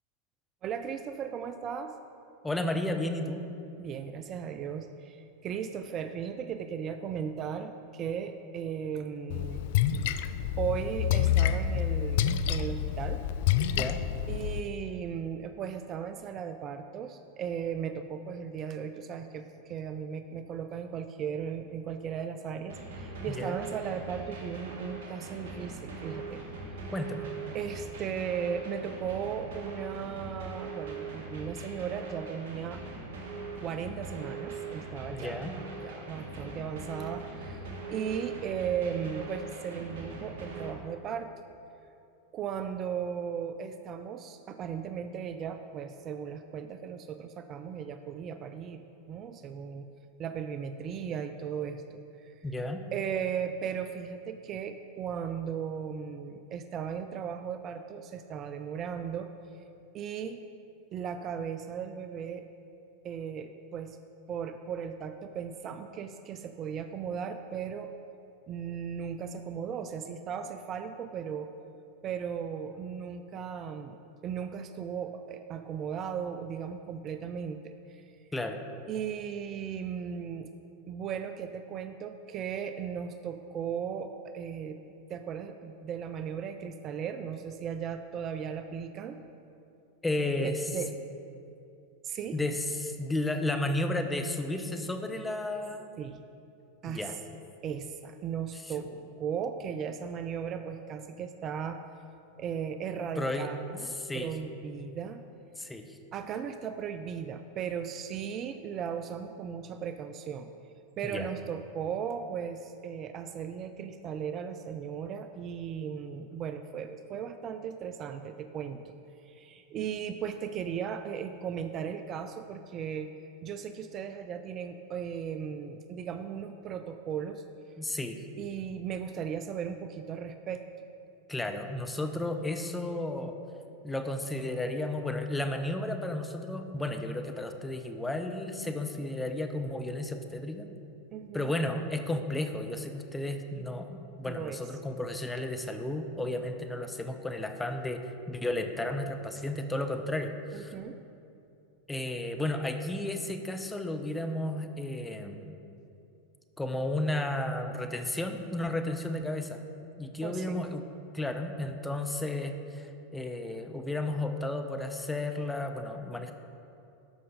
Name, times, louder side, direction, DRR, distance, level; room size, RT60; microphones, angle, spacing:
voice 1, 0.6-1.9 3.8-9.7 10.6-13.2 14.3-26.4 26.7-26.9 27.5-32.8 33.6-41.3 42.3-49.9 50.2-52.3 52.9-59.3 59.9-60.4 60.9-62.5 63.0-64.0 64.3-67.9 68.5-71.5 72.0-74.0 74.2-78.1 78.9-80.5 80.9-89.2 90.4-90.9 92.0-92.4 96.0-96.2 96.8-97.1 97.6-98.9 99.2-101.8 102.4-105.2 106.1-110.5 111.0-118.9 119.2-123.1 123.4-127.4 128.4-130.9 138.6-139.0 141.1-141.5 144.3-144.6 150.5-151.0 160.2-160.6, right 7 dB, 35° right, 9 dB, 0.4 m, -37 dB
voice 2, 2.4-3.4 13.7-14.0 23.3-23.6 26.9-27.3 35.1-35.5 52.4-52.8 78.3-78.6 90.0-90.6 92.3-95.9 96.8-97.2 103.2-103.5 103.8-104.3 105.6-106.0 111.0-111.3 127.8-128.2 131.3-133.4 133.8-140.7 141.3-148.0 148.3-150.8 151.9-155.5 156.6-159.6 160.0-160.8 161.1-166.3, left 1 dB, 10° left, 6 dB, 0.8 m, -33 dB
Splash splatter, 9.3-14.6, left 10 dB, 60° left, 0.3 m, -28 dB
sound 1, 22.7-40.7, right 3 dB, 70° right, 1.4 m, -41 dB
13.0 x 5.5 x 3.9 m, 2.7 s
hypercardioid pair, 95°, 0 cm